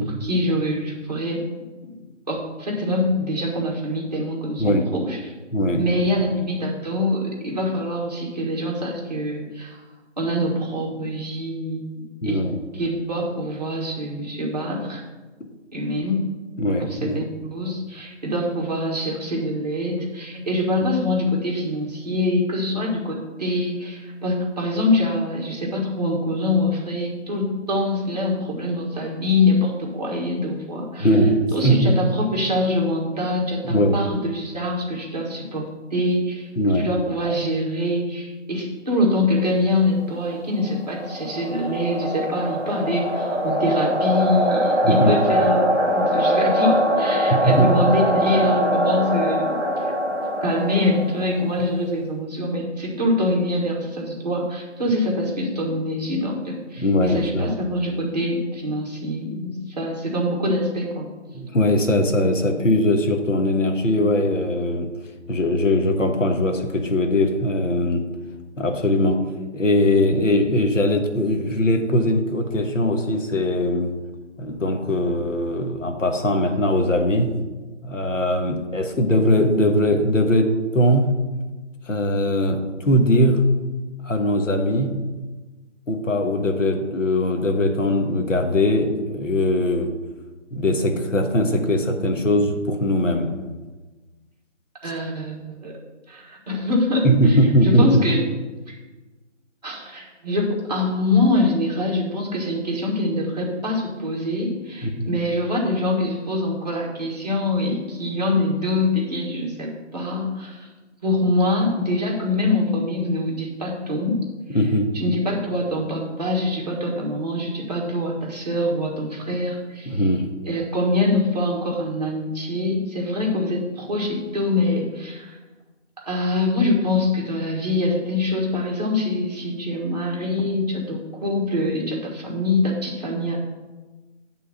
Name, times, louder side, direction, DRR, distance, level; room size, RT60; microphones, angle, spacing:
voice 1, 0.2-1.5 2.3-5.3 5.8-9.8 10.2-11.9 12.2-12.4 12.8-15.0 15.7-16.2 16.8-31.1 31.5-36.5 36.8-45.6 45.9-49.9 50.4-61.1 78.5-78.6 94.8-95.7 96.1-98.2 99.6-110.7 111.0-114.2 114.9-120.0 120.4-125.4 126.0-133.4, left 1 dB, 35° right, -2 dB, 1.6 m, -24 dB
voice 2, 4.6-4.9 5.5-5.9 12.2-12.6 16.6-17.2 31.0-32.0 33.6-34.0 36.6-36.9 44.8-45.2 47.3-47.8 56.8-57.5 61.3-64.9 65.3-68.1 68.6-69.3 69.5-74.0 74.4-77.3 77.8-81.3 81.9-83.6 84.0-85.0 85.9-89.9 90.5-93.3 97.0-98.1 104.8-105.1 114.5-115.0 119.9-120.3, left 1 dB, 85° left, 5 dB, 1.4 m, -20 dB
sound 1, 40.6-51.5, equal, 15° right, 2.1 m, -22 dB
8.8 x 3.7 x 6.4 m, 1.2 s
figure-of-eight pair, 170°, 37 cm